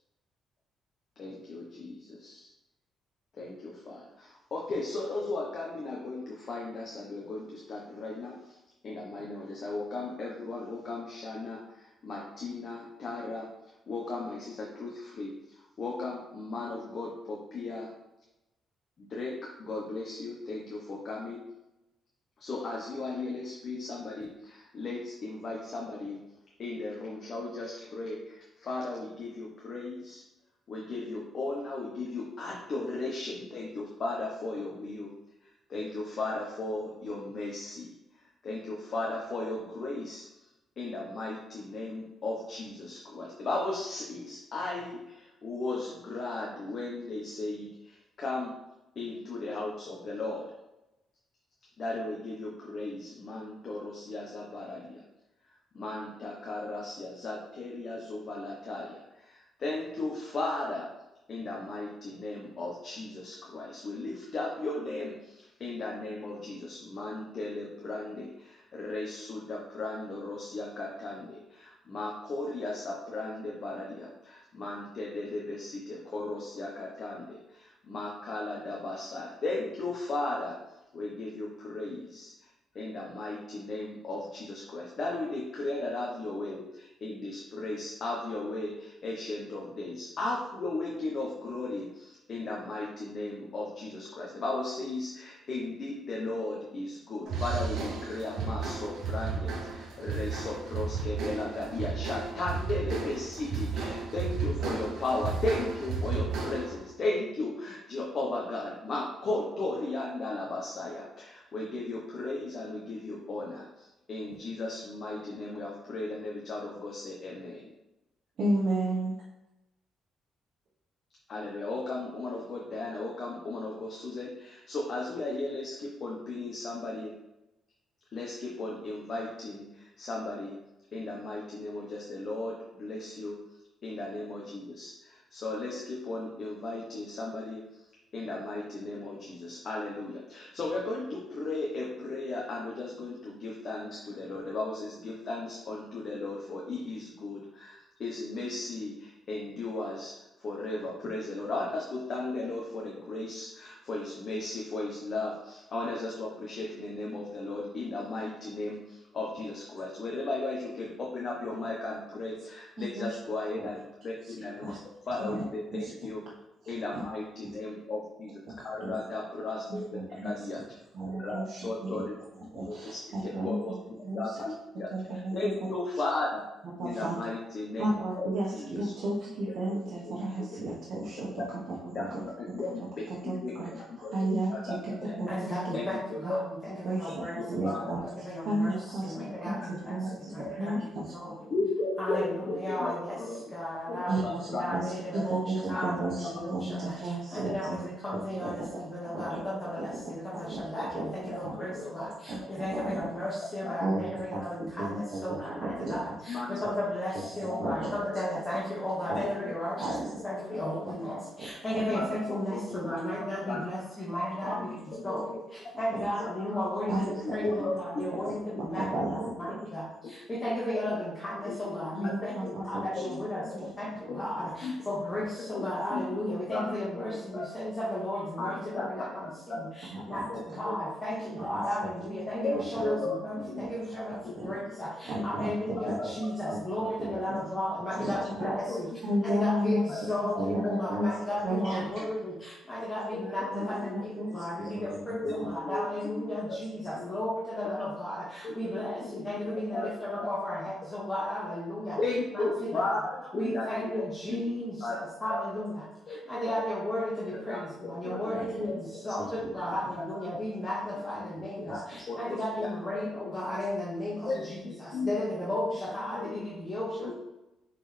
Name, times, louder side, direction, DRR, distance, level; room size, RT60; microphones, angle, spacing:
voice 1, 1.2-2.5 3.3-8.5 8.8-13.5 13.9-17.9 19.0-21.4 22.4-26.2 26.6-30.2 30.7-35.1 35.4-37.9 38.4-40.2 40.8-48.6 48.9-50.5 51.8-55.0 55.7-60.9 61.3-80.6 80.9-82.5 82.7-117.7 121.3-127.1 128.1-130.6 130.9-133.4 133.8-137.6 138.1-150.1 150.4-164.7 165.1-166.2 166.7-168.4 168.6-170.6 171.2-171.3 171.6-172.1 172.4-174.9 175.3-176.4 176.8-178.9 179.7-179.8 180.4-180.8 181.4-181.5 182.2-183.1 183.4-185.1 185.7-186.4 187.1-187.2 187.6-187.9 189.2-189.7 190.7-190.9 191.5-193.4 193.9-194.8 195.7-195.8 198.4-198.5 201.0-201.4 203.6-203.8 206.3-206.6 207.4-208.2 209.1-209.5 211.0-211.1 211.9-212.0 212.5-212.6 213.4-213.6 214.5-215.4 216.2-216.3 217.1-218.0 220.7-220.8 221.4-221.7 222.4-222.5 222.9-223.2 224.1-224.2 224.6-224.7 225.4-225.6 225.9-226.0 226.5-227.4 228.4-228.5 229.5-229.6 230.3-230.7 232.4-233.6 236.0-236.3 238.7-239.0 239.9-240.0 240.8-240.9 243.1-243.2 243.7-243.9 244.3-244.4 245.2-245.8 246.1-246.2 246.8-247.1 248.4-248.5 249.0-249.9 252.0-253.0 253.3-254.4 254.8-255.0 255.3-255.4 256.1-256.2 257.3-258.8 262.1-262.2 262.5-262.7 262.9-263.0 264.3-265.1 265.6-265.7 266.1-266.4 267.0-267.1, left 2 dB, 50° left, -3 dB, 1.2 m, -36 dB
sound 1, 97.3-106.8, right 4 dB, 75° right, 0.9 m, -33 dB
voice 2, 118.4-119.1 162.9-163.1 163.6-163.7 164.2-164.3 164.6-164.8 165.2-165.4 165.7-165.9 166.6-167.0 168.5-169.0 169.7-170.3 170.9-172.0 172.5-173.6 174.0-174.4 174.9-175.5 176.8-177.1 177.8-181.4 181.7-182.2 183.1-183.7 184.0-185.8 186.2-186.3 186.8-188.0 188.4-191.4 194.1-197.8 198.6-198.8 199.1-199.4 200.5-201.0 201.4-201.5 202.0-202.4 202.7-203.1 203.8-204.4 204.8-206.0 206.6-206.7 207.1-207.9 208.3-208.4 209.1-209.2 209.8-210.2 211.4-211.8 215.9-216.1 216.9-217.0 218.2-218.3 218.8-219.6 221.9-222.6 222.9-223.0 223.6-223.7 229.9-230.2 231.5-231.6 232.5-232.6 233.6-233.7 234.3-234.5 235.1-236.0 236.8-237.4 238.0-238.5 239.0-239.8 240.4-241.1 241.4-241.9 243.5-245.2 245.4-245.5 258.1-258.5 259.2-259.5 261.7-261.8, right 1 dB, 60° right, -5 dB, 1.3 m, -33 dB
voice 3, 185.3-190.0 190.3-191.5 192.0-193.1 193.5-209.9 210.2-238.9 239.2-252.0 252.3-252.9 253.3-267.1, left 1 dB, 25° left, -8 dB, 1.9 m, -35 dB
6.2 x 4.5 x 3.4 m, 0.95 s
cardioid pair, 90°, 0 cm